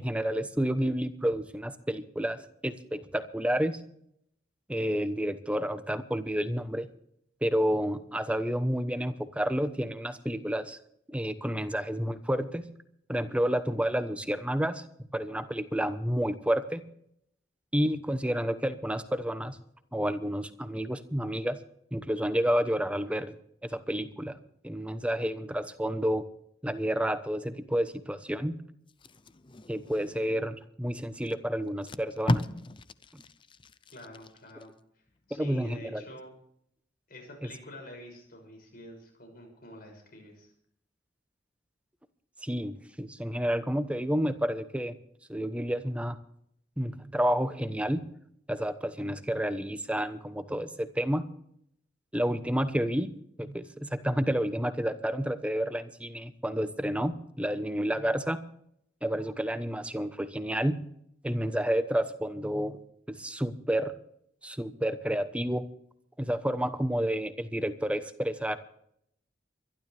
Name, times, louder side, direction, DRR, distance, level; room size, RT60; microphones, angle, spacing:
voice 1, 0.0-3.8 4.7-6.9 7.4-10.8 11.1-12.7 13.1-14.8 15.1-16.8 17.7-19.6 19.9-21.6 21.9-23.4 23.6-24.4 24.6-26.2 26.6-28.6 29.7-32.4 33.1-33.2 35.3-36.0 37.4-37.5 42.4-44.9 45.3-46.2 46.8-48.1 48.5-51.2 52.1-53.1 53.4-58.4 59.0-60.8 61.2-62.8 63.1-63.9 64.4-65.7 66.2-68.6, equal, 5° right, 10 dB, 0.9 m, -30 dB
Packing tape duct tape, 28.9-30.6 31.3-31.4 31.7-34.7 35.1-35.3, left 1 dB, 25° left, 0.6 m, -35 dB
voice 2, 33.9-34.7 35.3-36.3 37.1-40.5, equal, 55° left, 2 dB, 6.6 m, -47 dB
24.0 x 12.5 x 3.4 m, 0.68 s
head